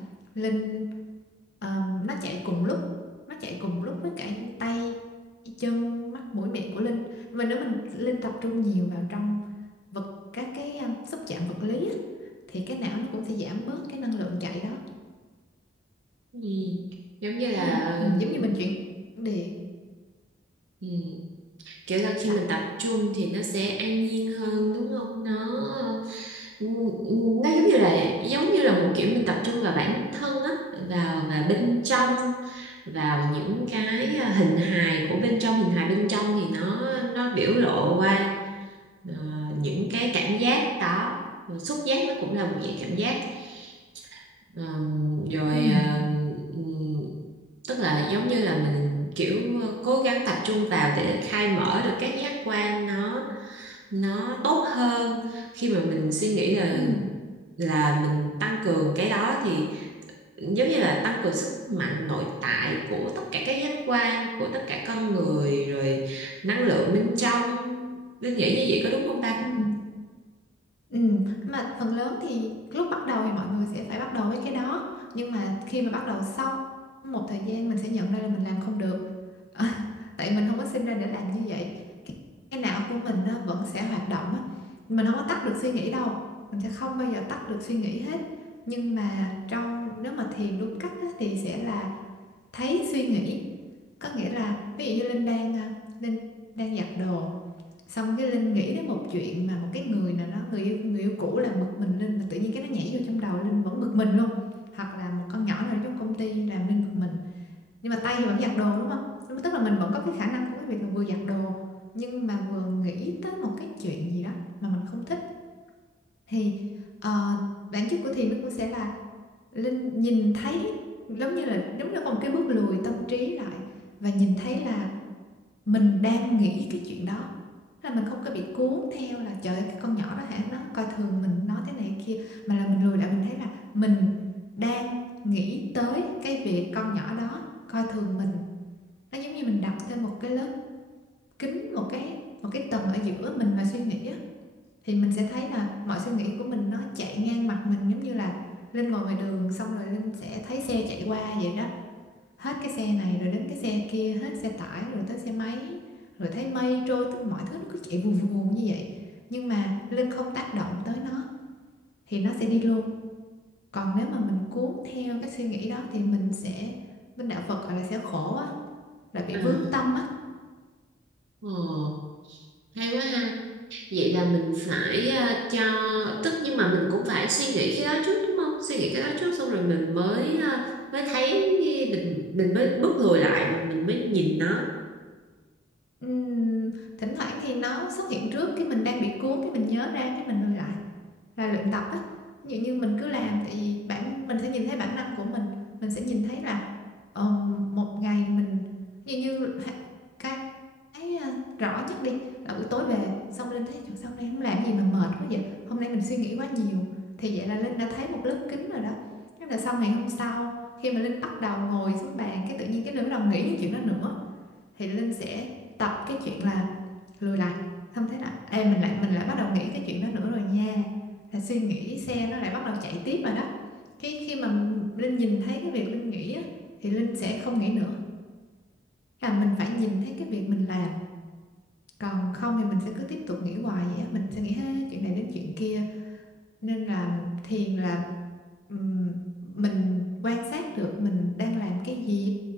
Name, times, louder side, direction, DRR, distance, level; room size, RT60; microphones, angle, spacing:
voice 1, 0.3-0.8 1.6-2.8 3.3-4.9 5.6-9.4 9.9-10.0 10.3-12.0 12.5-14.8 17.5-18.7 19.2-19.7 22.3-22.4 45.5-45.8 56.7-57.1 69.4-69.8 70.9-76.6 77.0-79.0 79.5-81.7 82.5-84.4 84.9-86.1 86.5-88.2 88.7-91.9 92.5-93.4 94.0-95.7 96.0-96.2 96.5-97.3 97.9-104.3 104.7-107.2 107.8-109.0 109.3-111.5 111.9-114.3 114.6-115.2 116.3-116.5 117.0-117.4 117.7-118.9 119.5-120.7 121.1-123.6 124.0-124.9 125.7-127.3 127.8-133.5 133.7-134.1 134.6-137.4 137.7-138.4 139.1-140.5 141.4-142.1 142.5-144.2 144.8-148.3 148.7-151.7 152.4-155.8 156.2-158.9 159.3-161.3 162.1-162.9 163.7-166.7 167.2-168.5 169.1-170.1 186.0-190.8 191.4-192.0 192.4-195.5 195.8-196.6 197.1-198.6 199.1-199.7 200.2-200.4 200.9-202.2 202.4-205.4 205.7-206.8 207.2-208.9 209.4-210.5 210.8-214.1 214.8-215.5 215.8-216.7 217.2-217.5 217.9-220.9 221.3-223.5 224.0-226.4 226.8-228.0 229.2-230.9 232.0-235.8 236.6-238.1 238.7-239.2 239.4-242.3, left 1 dB, 60° left, 2 dB, 0.8 m, -28 dB
voice 2, 16.3-16.8 17.2-18.4 20.8-21.2 21.7-38.4 39.0-41.2 41.5-43.8 44.1-44.2 44.5-47.2 47.7-57.0 57.6-59.9 60.4-67.9 68.2-69.4 169.3-169.7 171.4-172.0 172.3-172.4 172.7-173.4 173.7-184.7, right 1 dB, 70° right, 1 dB, 0.6 m, -26 dB
11.0 x 3.8 x 2.4 m, 1.4 s
head